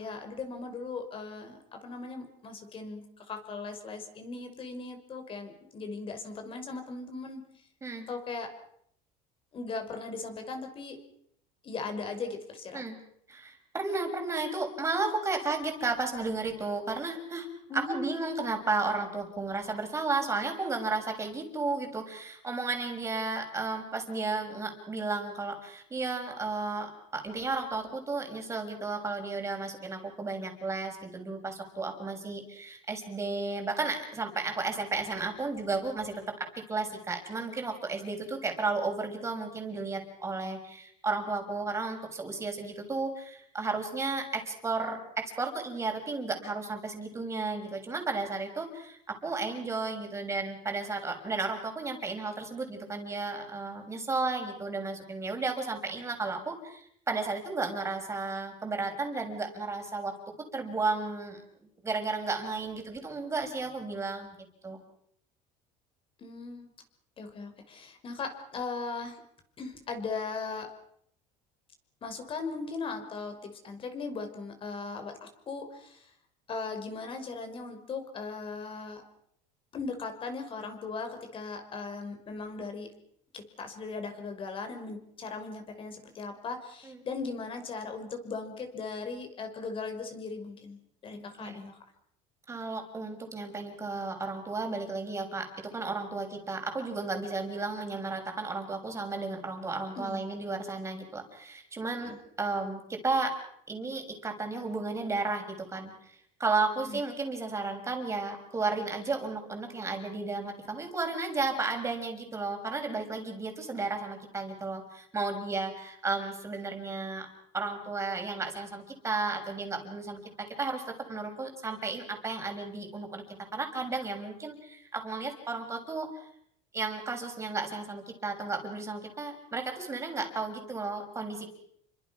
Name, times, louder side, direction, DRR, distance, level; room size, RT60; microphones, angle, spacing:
voice 1, 0.0-7.4 8.1-8.5 9.5-11.0 11.6-12.8 17.7-18.4 66.2-66.7 67.2-69.2 69.6-70.7 72.0-76.1 76.5-79.0 79.7-82.9 83.3-91.8 100.0-100.2 102.0-102.2 106.8-107.0, left 4 dB, 35° left, 6 dB, 5.9 m, -38 dB
voice 2, 13.3-17.5 17.7-36.2 36.6-60.2 60.5-64.4 64.6-64.8 86.8-87.0 91.1-91.6 92.5-103.3 103.7-105.9 106.4-117.3 117.5-126.1 126.7-131.5, right 3 dB, 15° right, 4 dB, 6.3 m, -33 dB
29.5 x 25.0 x 6.1 m, 0.71 s
cardioid pair, 135°, 16 cm